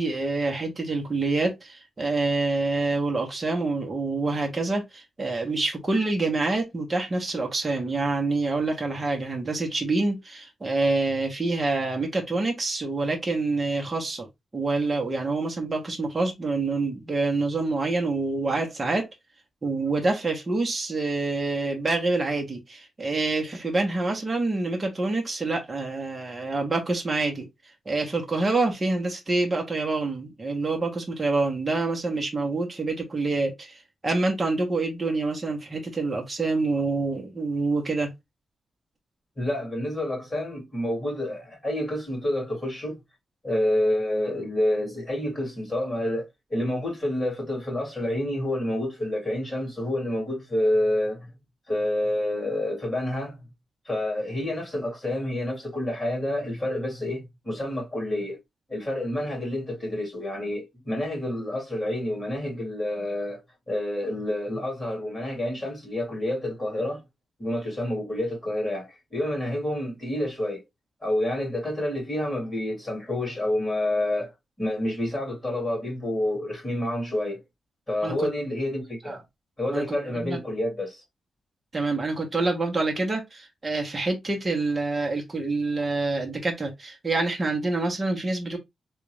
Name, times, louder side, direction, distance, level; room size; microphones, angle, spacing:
voice 1, 0.0-14.3 14.5-19.1 19.6-27.4 27.9-38.1 78.0-78.3 79.0-79.2 79.7-80.4 81.7-88.6, right 3 dB, 25° right, 0.9 m, -26 dB
voice 2, 39.4-43.0 43.4-51.3 51.7-53.4 53.9-58.4 58.7-63.4 63.7-67.0 67.4-70.6 71.0-74.3 74.6-77.4 77.9-79.2 79.6-81.0, left 1 dB, 15° left, 2.3 m, -28 dB
3.6 x 2.4 x 3.1 m
wide cardioid pair, 130°, 0 cm